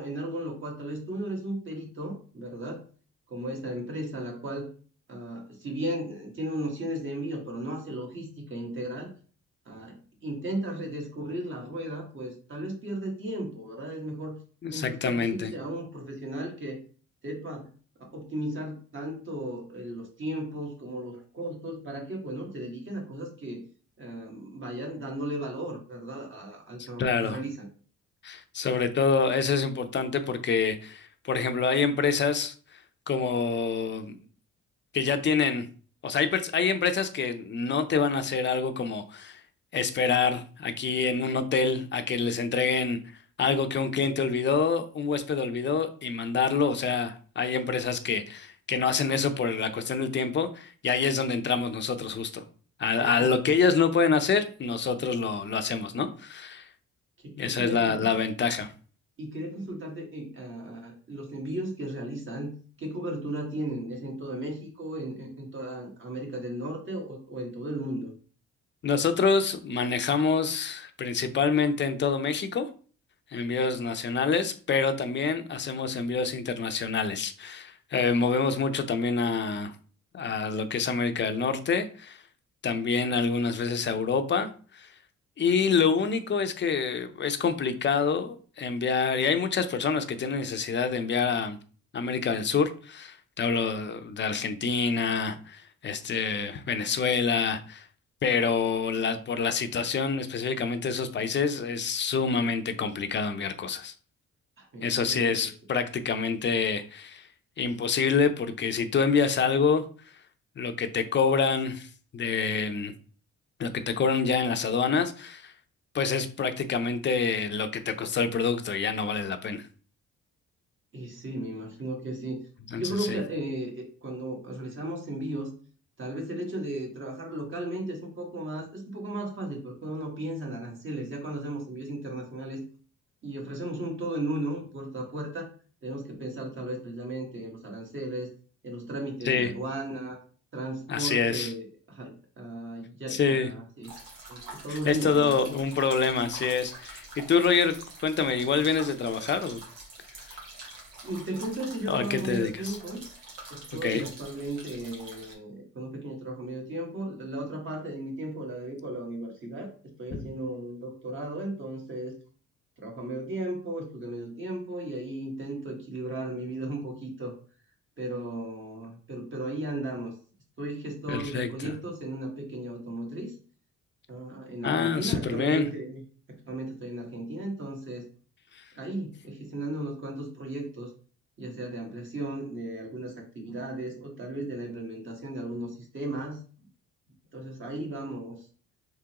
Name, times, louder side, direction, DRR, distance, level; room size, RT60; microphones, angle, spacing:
voice 1, 0.0-2.8 3.3-4.7 5.1-9.1 9.6-14.4 14.7-16.8 17.2-17.7 18.0-23.6 24.0-27.7 53.0-53.5 57.2-58.1 59.2-68.1 104.6-105.5 120.9-122.4 122.8-125.5 126.0-132.6 133.2-135.5 135.8-138.3 138.6-140.2 140.5-143.9 144.3-145.6 151.0-153.0 153.5-162.1 162.8-167.3 168.0-170.1 170.6-173.3 174.1-176.0 176.3-178.1 178.7-180.9 181.4-186.4 187.3-188.5, right 1 dB, 40° right, 1 dB, 1.4 m, -35 dB
voice 2, 14.6-15.5 26.8-27.4 28.2-32.5 33.1-34.2 34.9-35.7 36.0-39.4 39.7-43.0 43.4-52.4 52.8-56.7 57.4-58.7 68.8-72.7 73.3-79.7 80.1-82.2 82.6-84.9 85.4-91.6 91.9-97.9 98.2-103.9 104.8-107.2 107.6-109.8 110.6-112.9 113.6-115.5 115.9-119.6 122.7-123.2 139.3-139.5 140.9-141.5 143.1-143.5 144.7-147.8 148.0-149.6 151.9-152.8 153.7-154.0 160.2-160.3 171.1-171.7 174.6-175.7 178.5-178.6, left 5 dB, 40° left, 9 dB, 0.5 m, -27 dB
sound 1, 143.8-155.3, right 2 dB, 85° right, 1.4 m, -45 dB
3.6 x 3.0 x 2.9 m, 0.40 s
cardioid pair, 90°, 30 cm